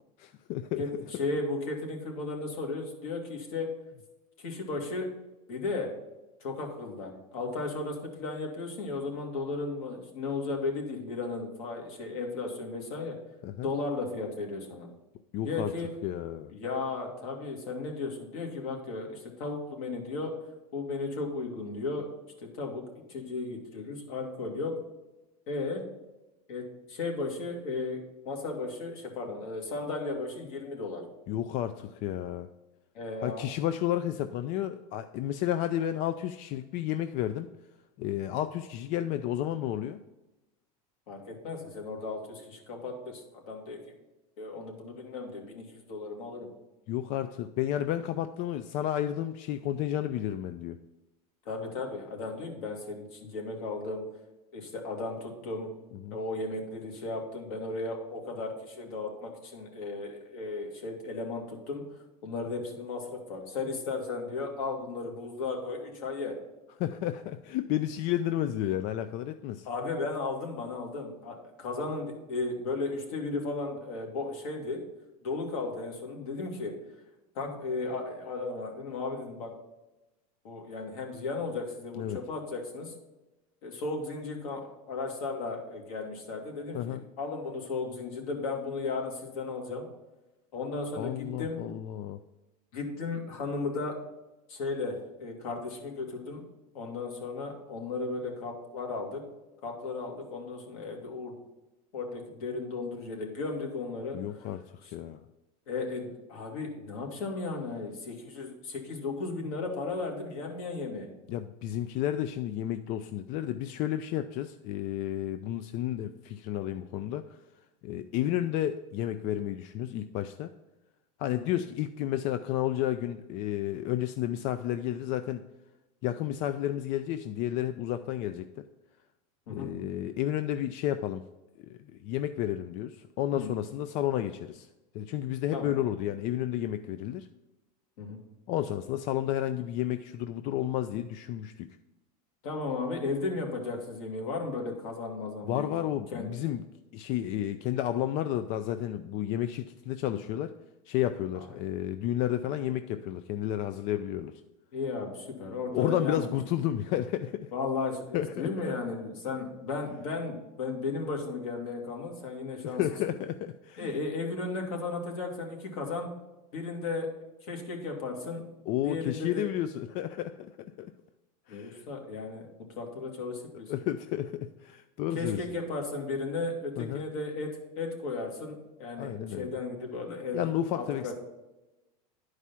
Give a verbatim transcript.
Şey, bu catering firmalarına soruyoruz. Diyor ki işte kişi başı, bir de çok aklımda. altı ay sonrasında plan yapıyorsun ya, o zaman doların ne olacağı belli değil. Liranın şey, enflasyon vesaire. Dolarla fiyat veriyor sana. Yok diyor artık ki, ya. Ya tabii sen ne diyorsun? Diyor ki bak diyor işte tavuklu menü diyor. Bu menü çok uygun diyor. İşte tavuk, içeceği getiriyoruz. Alkol yok. E, e şey başı, e, masa başı, şey pardon, e, sandalye başı yirmi dolar. Yok artık ya. E, Ha, kişi başı olarak hesaplanıyor. A- e, Mesela hadi ben altı yüz kişilik bir yemek verdim. E, altı yüz kişi gelmedi. O zaman ne oluyor? Fark etmez ki sen orada altı yüz kişi kapatmışsın. Adam diyor ki "E, onu bunu bilmem diyor. bin iki yüz dolarımı alırım. Yok artık. Ben yani ben kapattığımı sana ayırdığım şey kontenjanı bilirim ben diyor. Tabii tabii. Adam diyor ki ben senin için yemek aldım. İşte adam tuttum. Hı hı. O yemekleri şey yaptım. Ben oraya o kadar kişiye dağıtmak için e, e, şey eleman tuttum. Bunların hepsinin masraf var. Sen istersen diyor al bunları buzluğa koy üç ay ye. Beni hiç ilgilendirmez diyor yani alakadar etmez. Abi ben aldım, bana aldım. Kazanın e, böyle üçte biri falan e, bo şeydi. Dolu kaldı en sonunda. Dedim ki kank, e, a- adama dedim abi dedim bak bu yani hem ziyan olacak size, bu çöpe Evet. atacaksınız. E, soğuk zincir kam- araçlarla e, gelmişlerdi. Hı Dedim ki hı. alın bunu soğuk zincirde, ben bunu yarın sizden alacağım. Ondan sonra Allah gittim Allah. gittim hanımı da şeyle e, kardeşimi götürdüm. Ondan sonra onlara böyle kaplar aldık. Kapları aldık. Ondan sonra evde Uğur oradaki derin dondurucuya gömdük onları. Yok artık ya. E, e, abi ne yapacağım yani? sekiz yüz sekiz dokuz bin lira para verdim yenmeyen yemeğe. Ya bizimkiler de şimdi yemekli olsun dediler de biz şöyle bir şey yapacağız. Ee, bunu senin de fikrini alayım bu konuda. Ee, evin önünde yemek vermeyi düşünüyoruz ilk başta. Hani diyoruz ki ilk gün mesela kına olacağı gün e, öncesinde misafirler gelir. Zaten yakın misafirlerimiz geleceği için diğerleri hep uzaktan gelecekler. Hı Ee, hı. Evin önünde bir şey yapalım. Ee, yemek verelim diyoruz. Ondan Hı. sonrasında salona geçeriz. E, Çünkü bizde hep böyle Tamam. olurdu yani evin önünde yemek verilir. Hı hı. Ondan sonrasında salonda herhangi bir yemek şudur budur olmaz diye düşünmüştük. Tamam abi, evde mi yapacaksınız yemeği? Var mı böyle kazan mazan Var var, büyük? o Kendi. bizim şey e, kendi ablamlar da, da zaten bu yemek şirketinde çalışıyorlar. Şey yapıyorlar. Aa, e, düğünlerde falan yemek yapıyorlar. Kendileri hazırlayabiliyorlar. iyi abi, süper. Orada Oradan biraz yani kurtuldum yani. vallahi değil mi yani? Sen ben ben ben benim başıma gelmeye kalmadı. Sen yine şanslısın. E, e, evin önüne kazan atacaksan iki kazan. Birinde keşkek yaparsın. O Diğerinde keşke de de biliyorsun. e, usta yani mutfakta da çalıştık biz. Evet. Doğru Keşkek söylüyorsun. yaparsın birine, Hı ötekine hı. de et et koyarsın. Yani Aynen öyle. şeyden gidip orada Yani evden ufak tefek fabrika.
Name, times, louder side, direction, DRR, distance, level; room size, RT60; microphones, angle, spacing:
voice 1, 0.2-1.0 13.4-13.7 15.3-15.7 16.0-16.5 31.3-32.5 33.2-37.5 38.0-40.0 46.9-50.8 56.0-56.2 66.8-69.7 82.0-82.2 86.7-87.0 91.0-92.2 104.1-104.6 104.9-105.2 111.3-117.4 117.8-120.5 121.2-125.5 126.0-128.7 129.5-131.2 131.6-134.7 134.9-137.3 138.5-141.7 145.4-146.6 146.9-150.5 150.9-154.4 155.7-157.5 158.1-158.5 162.6-163.9 168.7-170.9 171.5-171.8 173.7-175.4 176.8-177.0 179.0-179.5 180.3-181.1, left 12 dB, 40° left, 10 dB, 0.4 m, -31 dB
voice 2, 0.8-3.7 4.4-5.1 5.5-5.9 6.4-13.2 13.6-14.9 15.4-15.9 16.5-20.3 20.7-22.1 22.4-22.8 23.1-24.8 25.5-25.8 26.5-28.0 28.2-31.0 32.9-33.5 41.1-43.8 44.4-46.5 51.5-54.1 54.5-55.7 56.1-61.9 62.2-66.4 69.7-74.8 75.2-76.8 77.3-79.6 80.4-82.9 83.6-89.9 90.5-91.6 92.7-94.0 94.5-96.4 96.7-99.3 99.6-101.4 101.9-104.2 104.8-104.9 105.7-111.1 121.3-121.5 129.5-129.7 133.3-133.5 135.5-135.7 138.0-138.2 142.4-145.7 146.1-146.3 154.7-156.3 157.5-162.8 163.8-166.1 166.5-167.1 167.4-168.4 168.8-169.4 171.5-172.5 172.8-173.7 175.1-177.5 177.8-180.4 180.7-181.1, left 3 dB, 65° left, 1 dB, 2.5 m, -35 dB
11.0 x 4.8 x 5.8 m, 1.0 s
supercardioid pair, 150°, 19 cm